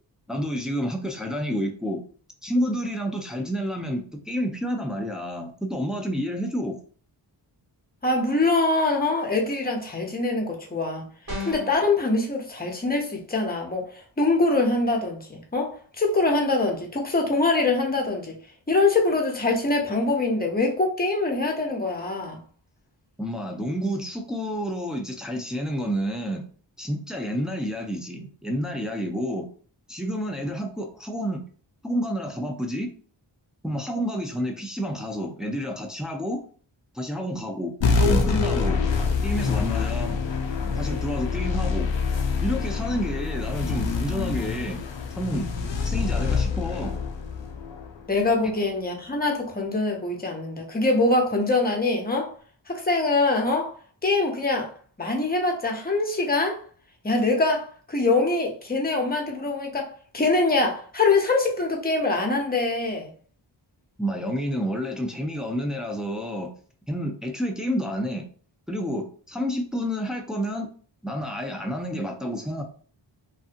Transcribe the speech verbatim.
나도 지금 학교 잘 다니고 있고 친구들이랑 또 잘 지내려면 또 게임이 필요하단 말이야. 그것도 엄마가 좀 이해를 해줘. 아, 물론, 어? 애들이랑 잘 지내는 거 좋아. 근데 다른 방식으로 잘 지낼 수 있잖아. 뭐, 농구를 한다든지, 어? 축구를 한다든지, 독서 동아리를 한다든지, 이런 식으로도 잘 지낼 방법이 있는데 왜 꼭 게임을 해야 되는 거야? 엄마, 농구, 축구로 이제 잘 지내는 거는 진짜 옛날 이야기지. 옛날 이야기고 지금은 애들 학교 학원 학원 가느라 다 바쁘지? 그럼 학원 가기 전에 피시방 가서 애들이랑 같이 하고 다시 학원 가고 학원 끝나고 게임에서 만나자 다시 들어와서 게임하고 이렇게 사는 게 나는 좀 온전하게 사는 학생이지 않을까 싶어. 내가 보기엔 야 하나도 건전해 보이지 않는다. 그게 뭐가 건전하니? 어? 학생은 어? 게임 그냥 많이 해봤자 한 시간? 야 내가 그 영희 걔네 엄마한테 물어보니까 걔는 야 하루에 삼십 분도 게임을 안 한대. 엄마, 영희는 원래 좀 재미가 없는 애라서 걔는 애초에 게임도 안 해. 그리고 삼십 분을 할 거면 나는 아예 안 하는 게 맞다고 생각.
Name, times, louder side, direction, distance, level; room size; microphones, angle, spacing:
voice 1, 0.3-2.0 2.4-6.8 23.2-26.5 26.8-29.5 29.9-31.4 31.8-32.9 33.6-36.4 36.9-38.8 39.2-40.1 40.7-41.9 42.4-44.8 45.2-45.5 45.8-46.9 64.0-66.5 66.9-68.3 68.7-70.7 71.0-72.6, equal, ahead, 0.4 m, -29 dB
voice 2, 8.0-11.0 11.4-18.3 18.7-22.4 48.1-52.3 52.7-53.7 54.0-54.7 55.0-56.6 57.0-63.1, left 3 dB, 20° left, 0.7 m, -24 dB
sound 1, 11.3-11.8, left 2 dB, 50° right, 1.1 m, -33 dB
sound 2, 37.8-48.7, left 5 dB, 75° left, 0.5 m, -26 dB
2.6 x 2.4 x 2.5 m
wide cardioid pair, 70°, 46 cm